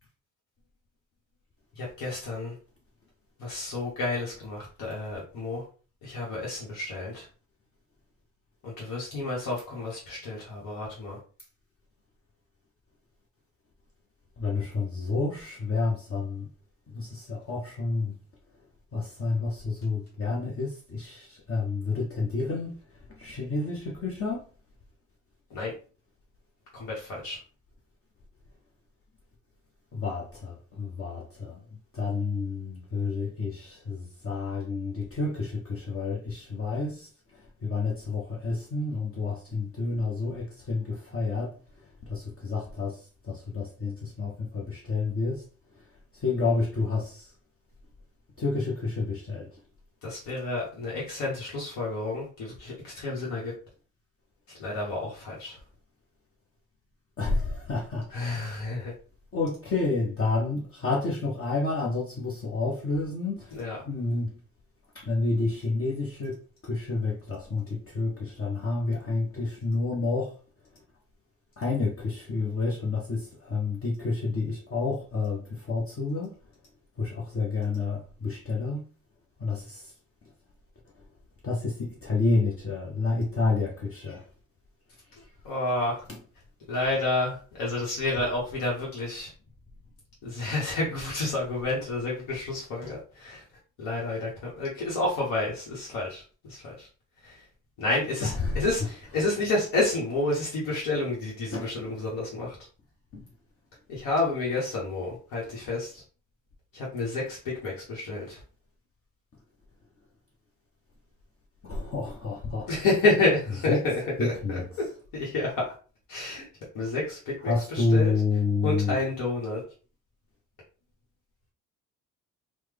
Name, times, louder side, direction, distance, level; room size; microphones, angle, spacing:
voice 1, 1.8-2.6 3.4-5.6 6.0-7.3 8.6-11.2 25.5-25.7 26.7-27.4 50.0-53.5 54.5-55.6 58.1-58.9 63.5-63.8 85.4-86.0 86.7-89.3 90.2-93.4 93.8-96.9 97.2-97.4 97.8-102.6 103.9-106.0 106.7-108.4 112.7-114.8 115.1-115.7 116.1-116.5 116.7-118.1 118.6-119.6, left 2 dB, 70° left, 1.0 m, -30 dB
voice 2, 14.4-16.5 16.9-18.1 18.9-22.8 23.2-24.4 29.9-31.6 31.9-45.4 45.8-45.9 46.1-47.3 48.4-49.5 57.2-58.4 59.3-63.6 63.9-64.3 64.9-66.4 66.6-70.3 71.6-76.3 77.0-78.8 79.4-79.9 81.4-84.3 98.2-98.6 101.5-101.9 103.1-103.2 111.6-112.7 113.7-113.8 114.2-114.7 117.5-119.0, left 3 dB, 40° left, 0.8 m, -29 dB
3.1 x 2.0 x 3.2 m
hypercardioid pair, 50°, 35 cm